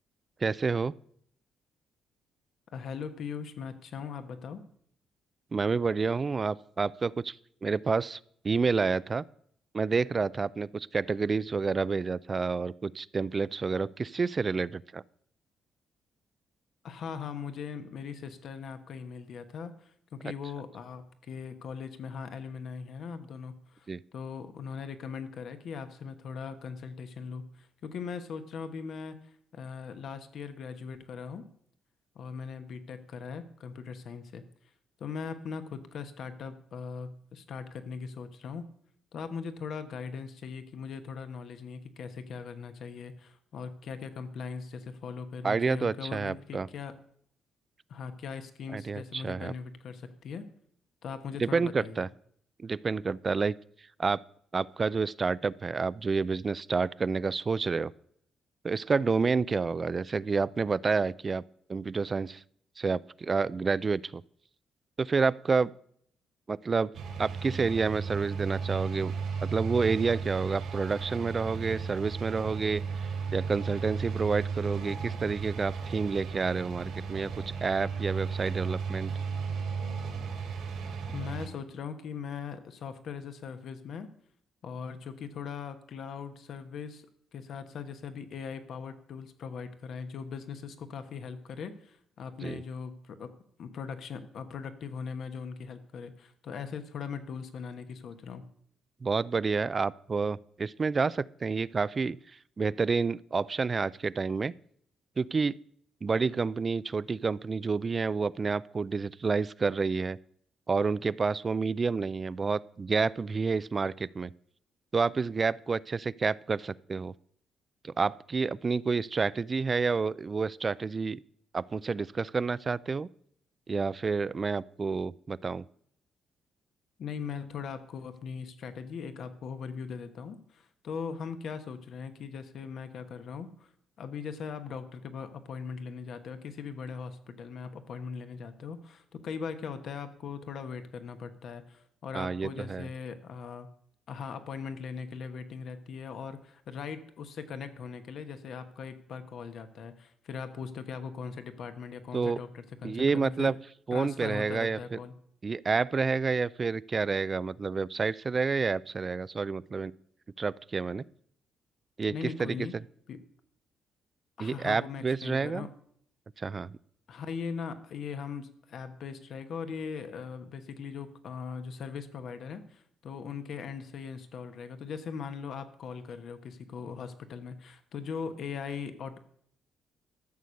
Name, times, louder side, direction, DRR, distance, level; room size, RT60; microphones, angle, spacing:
voice 1, 0.4-0.9 5.5-7.4 7.6-8.2 8.4-9.2 9.7-15.0 20.2-20.3 23.9-24.0 45.4-46.7 48.7-49.5 51.4-52.1 52.6-53.5 54.0-54.2 54.5-57.9 58.6-61.4 61.7-62.4 62.8-64.2 65.0-65.7 66.5-66.9 67.2-69.1 69.4-73.0 73.3-77.3 77.6-79.1 92.4-92.6 99.0-104.5 105.2-105.6 106.0-110.2 110.7-114.3 114.9-117.1 117.8-121.2 121.5-123.1 123.7-125.6 142.1-142.9 152.1-152.4 152.8-153.5 153.9-155.0 155.4-159.9 160.4-161.0 162.0-162.6 164.4-165.7 166.4-166.8, right 4 dB, 35° right, 20 dB, 0.4 m, -29 dB
voice 2, 2.7-4.6 16.8-29.2 29.5-31.4 32.1-34.4 35.0-38.7 39.1-46.9 47.9-50.5 51.0-52.0 81.1-84.1 84.6-87.1 87.3-93.3 93.6-98.4 127.0-133.7 134.0-143.7 144.1-153.5 153.9-155.1 162.1-162.7 163.1-163.2 164.4-165.7 167.1-179.2, left 6 dB, 65° left, 9 dB, 1.2 m, -40 dB
Vibrating compactors, 66.9-81.5, right 5 dB, 75° right, 2.6 m, -35 dB
13.5 x 6.9 x 6.4 m, 0.65 s
cardioid pair, 90°, 0 cm